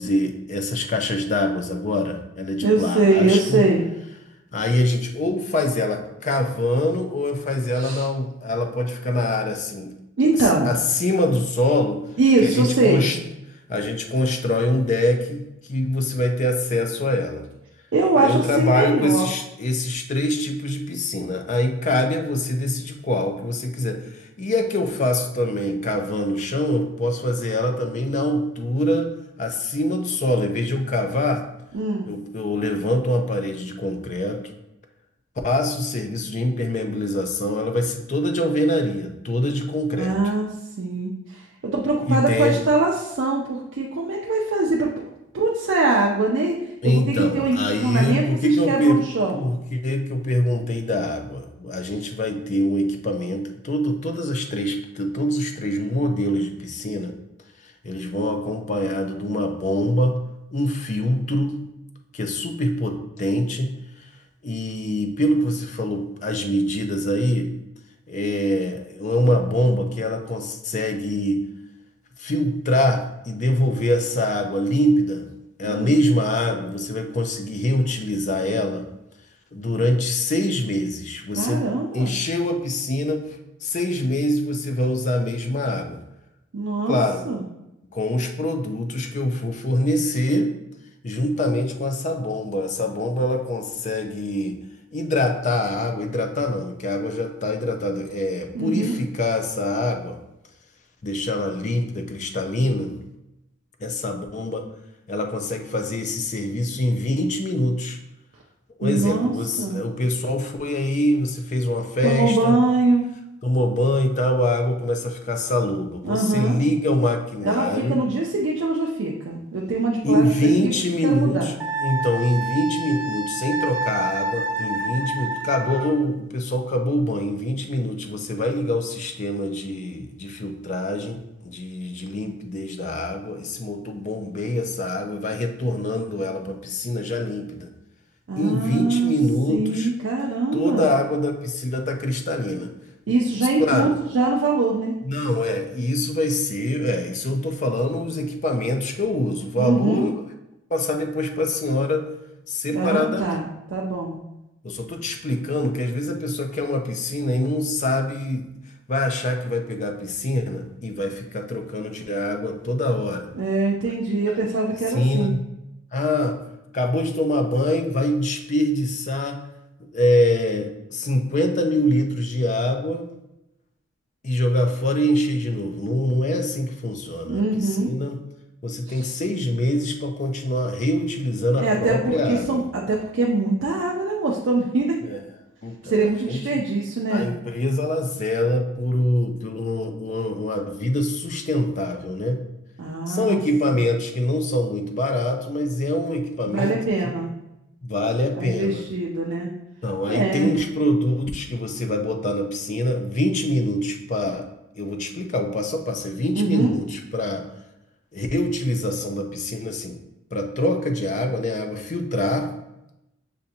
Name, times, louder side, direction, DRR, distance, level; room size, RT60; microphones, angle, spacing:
voice 1, 0.0-3.6 4.5-9.9 10.4-12.0 12.4-13.2 13.7-17.5 18.2-29.1 29.4-31.4 32.0-34.4 35.4-40.2 42.0-42.6 46.8-49.0 49.3-57.1 57.8-60.2 60.5-61.6 62.1-63.8 64.4-67.5 68.1-71.4 72.2-75.3 75.6-78.8 79.5-81.6 81.9-83.2 83.6-86.0 86.9-87.2 87.9-90.5 91.0-94.6 94.9-100.2 101.0-103.0 103.8-104.7 105.1-108.0 108.8-112.6 113.4-118.0 120.0-137.7 138.4-139.9 140.5-142.7 143.1-143.2 143.6-144.0 145.0-150.1 150.7-152.1 152.5-153.4 154.6-158.5 158.9-163.3 164.3-164.4 164.9-165.4 165.9-166.4 166.7-169.4 169.8-173.1 174.2-178.2 178.6-182.6 185.0-185.2 185.6-186.4 187.1-192.4 193.1-197.1 197.8-198.8 199.8-204.5 204.8-207.4 208.1-210.0 210.3-212.5, left 1 dB, 40° left, 5 dB, 0.4 m, -24 dB
voice 2, 2.6-3.8 7.7-8.1 10.2-10.7 12.2-13.1 17.9-19.3 31.7-32.1 39.9-40.5 40.8-44.9 45.3-48.4 48.7-49.5 75.6-75.9 81.4-82.1 86.5-87.0 87.3-87.4 98.5-99.0 108.8-109.8 112.0-113.0 116.0-116.6 117.4-120.3 120.6-120.7 121.0-121.6 138.3-139.1 139.5-140.9 143.1-143.9 144.1-144.9 149.6-150.1 152.7-154.2 163.3-165.3 177.2-177.9 178.9-179.1 181.6-185.0 185.8-187.3 192.8-193.4 196.5-197.3 198.4-199.5 200.1-200.5 206.4-206.7, right 3 dB, 70° right, -2 dB, 0.5 m, -22 dB
Wind instrument woodwind instrument, 121.6-125.9, right 2 dB, 5° right, 0.6 m, -28 dB
6.7 x 2.5 x 2.7 m, 0.88 s
head